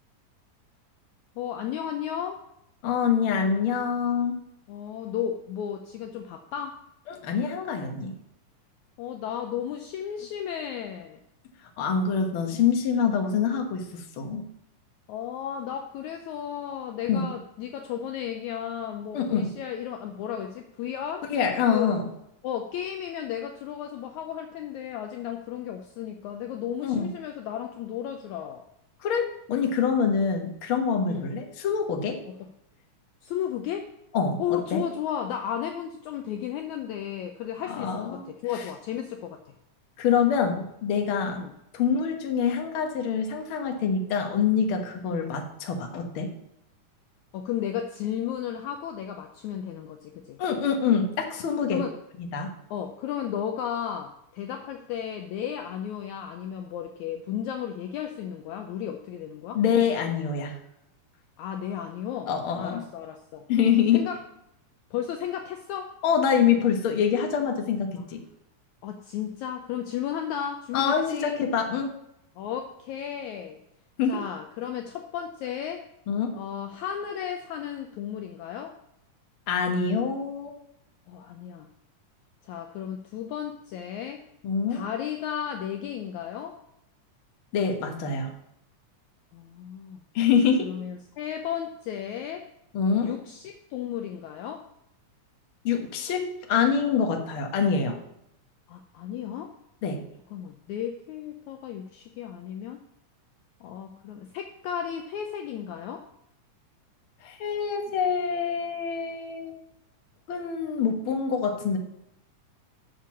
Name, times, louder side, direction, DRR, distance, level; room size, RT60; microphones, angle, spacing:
voice 1, 1.4-2.4 4.7-6.8 9.0-11.2 15.1-21.3 21.7-21.9 22.4-28.6 31.1-31.3 33.2-33.9 34.4-39.6 41.4-41.5 47.3-50.4 51.7-52.0 52.7-59.6 61.4-63.5 63.9-64.2 64.9-65.9 68.8-71.4 72.4-73.6 74.1-75.8 76.3-78.7 81.1-81.7 82.4-84.2 84.7-86.6 89.3-90.0 90.6-92.5 93.0-94.7 98.7-99.5 100.3-102.8 103.6-106.0, left 9 dB, 75° left, 5 dB, 1.9 m, -34 dB
voice 2, 2.8-4.4 7.1-8.2 11.8-14.5 17.1-17.3 19.1-19.6 21.3-22.0 26.8-27.1 29.0-32.2 34.1-34.8 37.7-38.2 38.5-38.6 40.0-41.4 41.7-46.3 50.4-51.8 52.2-52.5 59.5-60.6 62.3-62.8 63.5-64.1 66.0-68.2 70.7-71.9 74.0-74.2 76.1-76.3 79.5-80.5 84.4-84.8 87.5-88.3 90.1-90.7 92.7-93.1 95.6-98.0 99.8-100.0 107.2-109.5 110.3-111.8, left 6 dB, 55° left, 3 dB, 1.7 m, -25 dB
7.5 x 6.8 x 7.1 m, 0.80 s
omnidirectional pair, 3.7 m